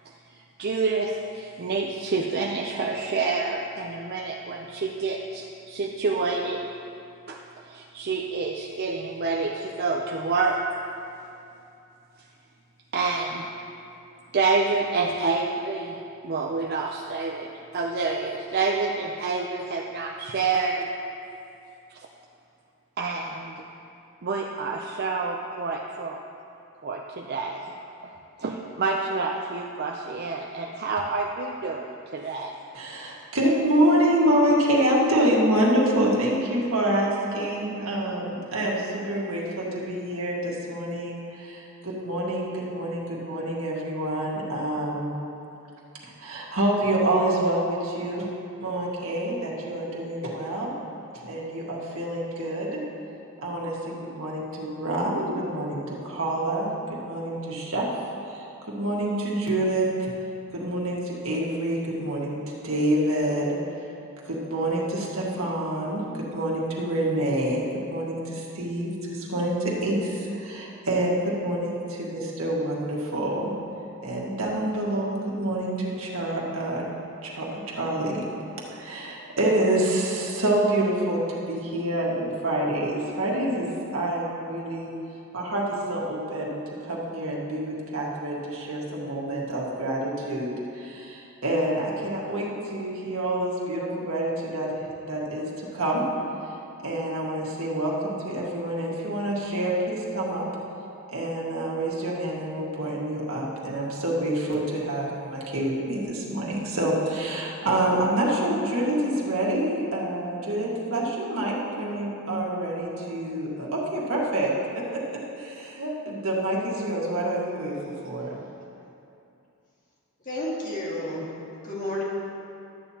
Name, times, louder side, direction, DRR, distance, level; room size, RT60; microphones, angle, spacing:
voice 1, 0.6-6.8 7.3-10.8 12.9-13.5 14.3-20.9 23.0-23.6 24.2-26.2 26.8-27.7 28.4-32.5, right 4 dB, 45° right, 0 dB, 0.5 m, -28 dB
voice 2, 32.7-45.1 46.0-48.3 48.6-50.7 51.2-52.8 53.4-53.8 54.0-56.7 57.0-57.8 58.3-60.1 60.5-62.3 62.6-63.6 64.3-66.1 66.3-67.6 67.9-73.5 74.0-76.9 77.2-78.3 78.7-84.9 85.3-96.0 96.8-100.4 101.1-114.5 114.9-117.8 118.0-118.4, right 1 dB, 70° right, -4 dB, 1.7 m, -27 dB
voice 3, 118.0-118.6 120.2-121.3 121.6-122.0, left 1 dB, 40° left, -5 dB, 1.9 m, -32 dB
13.0 x 9.0 x 2.8 m, 2.7 s
head